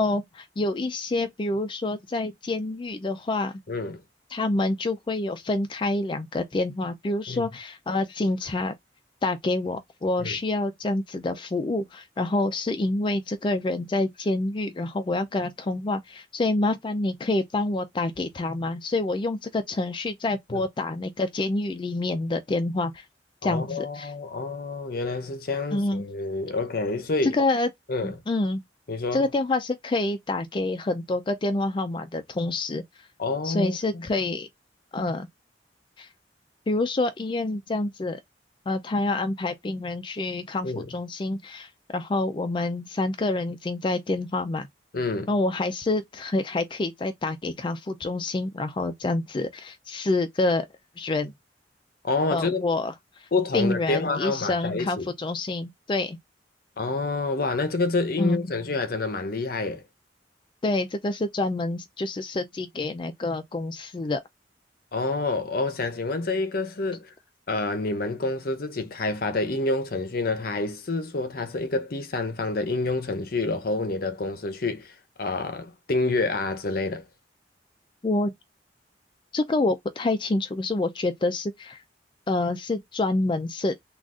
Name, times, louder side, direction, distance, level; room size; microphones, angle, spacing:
voice 1, 0.0-3.6 4.3-8.7 9.2-23.1 23.4-24.1 25.7-26.0 27.2-27.7 28.0-28.6 29.1-33.1 33.4-34.5 34.9-35.3 36.0-36.1 36.7-38.2 38.7-44.7 45.3-50.7 51.0-51.3 52.3-56.2 58.2-58.4 60.6-64.2 78.0-78.3 79.3-81.8 82.3-83.8, left 2 dB, 25° left, 0.4 m, -27 dB
voice 2, 3.7-4.0 7.3-7.4 10.2-10.4 20.5-20.6 23.4-27.4 27.9-28.1 28.9-29.3 33.2-34.0 40.6-40.9 44.9-45.3 52.0-52.6 53.3-55.1 56.8-59.8 64.9-67.1 67.5-77.0, left 3 dB, 55° left, 0.7 m, -28 dB
3.8 x 2.4 x 2.4 m
head